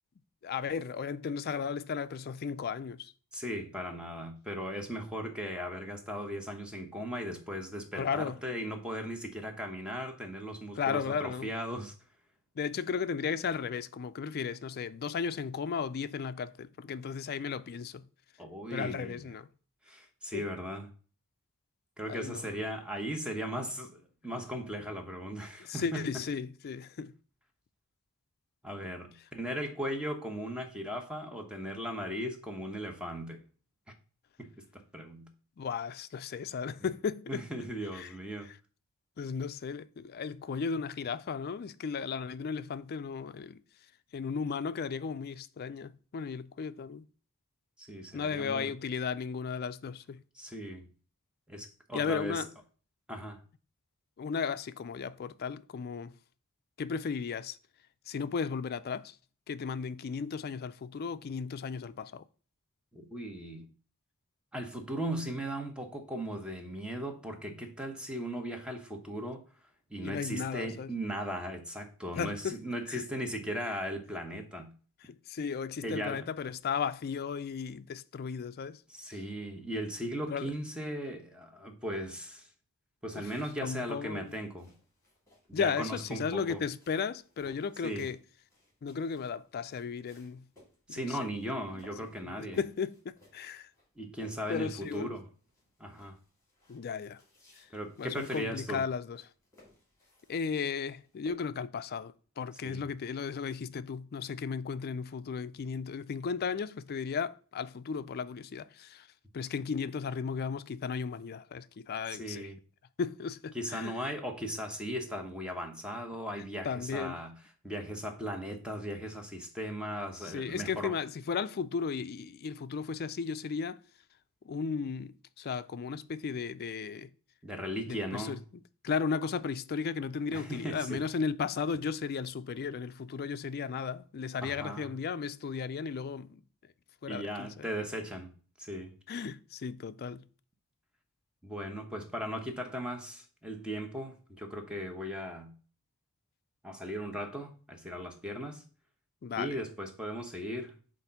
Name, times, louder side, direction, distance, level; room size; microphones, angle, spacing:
voice 1, 0.4-3.1 8.0-8.4 10.8-11.5 12.6-18.1 18.7-19.5 20.3-20.5 22.1-22.4 25.6-27.1 35.6-37.5 37.9-38.1 38.4-38.6 39.2-43.6 44.1-47.1 48.1-50.2 51.9-52.5 54.2-56.1 56.8-57.6 58.1-59.2 59.5-62.2 70.0-70.9 72.1-72.6 72.9-73.0 75.0-78.8 80.3-80.5 83.1-83.3 83.6-84.3 85.5-88.2 88.8-90.4 90.9-91.2 92.2-93.7 94.5-95.1 96.7-97.2 97.6-97.7 98.0-99.2 100.3-109.1 109.3-112.5 113.0-113.9 116.6-117.2 120.2-123.8 124.4-127.1 127.9-128.4 128.8-136.4 137.0-137.6 139.1-140.2 149.2-149.6, left 6 dB, 45° left, 0.4 m, -35 dB
voice 2, 3.3-11.9 18.4-19.2 19.8-20.9 22.0-26.1 28.6-33.4 34.4-35.3 37.3-38.5 47.8-48.7 50.4-50.9 51.5-52.4 53.1-53.4 62.9-63.7 64.5-69.4 69.9-74.7 75.8-76.2 78.9-82.5 83.0-84.7 85.5-86.6 87.8-88.1 90.9-92.6 94.0-95.3 95.8-96.2 97.7-98.9 102.6-102.9 112.1-112.6 113.5-117.3 117.6-120.9 127.4-128.5 130.3-131.0 134.4-134.9 137.1-138.3 138.6-139.0 141.4-145.5 146.6-148.6 149.4-150.8, equal, 5° right, 0.9 m, -38 dB
sound 1, 83.4-101.3, left 2 dB, 15° left, 2.6 m, -63 dB
7.7 x 2.6 x 5.6 m
head